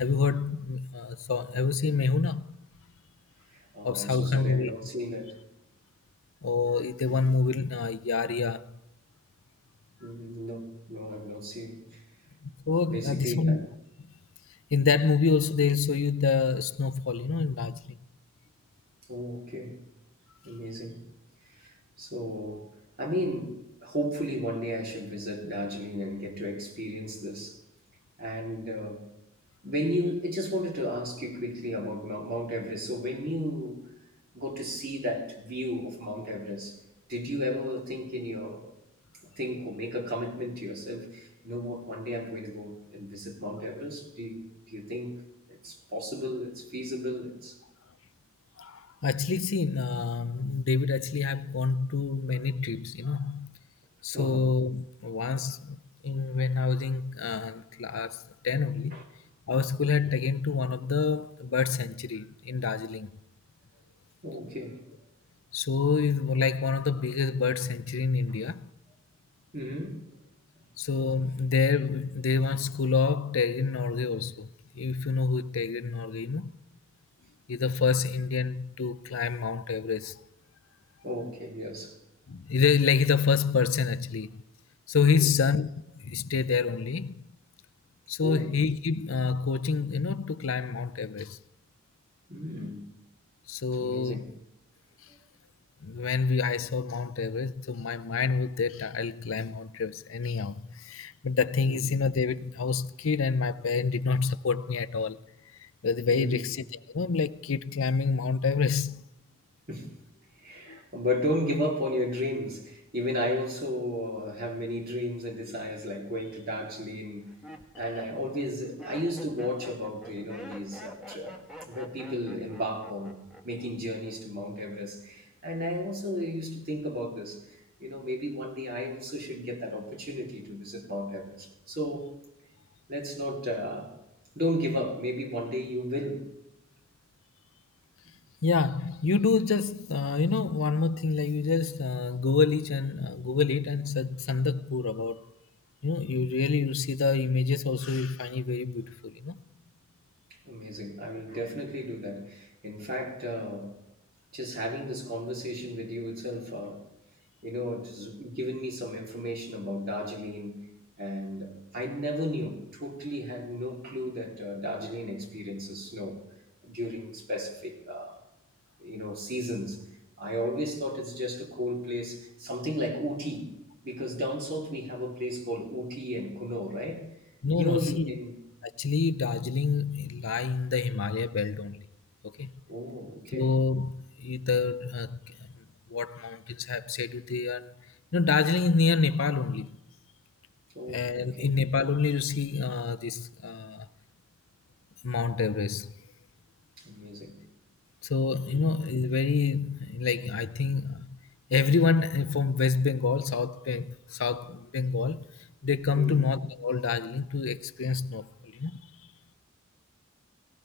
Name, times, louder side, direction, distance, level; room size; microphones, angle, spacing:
voice 1, 0.0-2.6 3.8-4.7 6.4-8.8 12.4-13.7 14.7-17.9 48.6-53.6 54.0-55.8 56.0-59.0 59.5-63.1 65.5-68.7 70.8-74.5 74.8-76.5 77.5-80.2 82.3-84.4 84.9-85.7 86.0-87.3 88.1-91.4 93.5-94.3 95.8-105.2 105.8-109.0 110.7-110.8 138.4-145.2 145.8-149.4 177.4-178.1 178.6-181.9 182.2-182.5 183.3-185.5 185.9-187.7 188.1-189.8 190.9-193.9 195.0-195.9 198.1-201.2 201.5-205.2 205.6-208.8, left 5 dB, 90° left, 0.6 m, -27 dB
voice 2, 3.5-5.4 10.0-12.0 12.7-13.6 19.1-19.8 20.4-21.0 21.5-22.7 23.0-27.6 28.2-29.0 29.6-33.8 34.3-36.8 37.1-38.7 39.4-44.4 44.7-45.2 45.5-47.6 54.1-54.5 58.9-59.0 64.2-64.8 69.5-70.0 81.0-82.0 85.1-85.4 88.2-88.5 92.3-92.8 93.8-94.2 101.6-101.8 106.1-106.5 109.7-109.9 110.4-117.3 117.7-121.4 121.7-123.2 123.4-127.4 127.8-132.1 132.9-133.9 134.3-136.3 150.4-153.7 154.3-156.8 157.4-160.6 161.0-166.2 166.6-168.2 168.8-169.8 170.2-173.5 173.8-177.0 177.5-178.4 182.7-183.5 190.7-191.5 196.8-197.4 198.5-198.7 205.9-206.2, left 1 dB, 45° right, 3.3 m, -34 dB
Laughter, 116.3-116.4 117.1-123.7 123.9-124.5, equal, 5° right, 1.8 m, -46 dB
18.5 x 17.5 x 3.4 m
head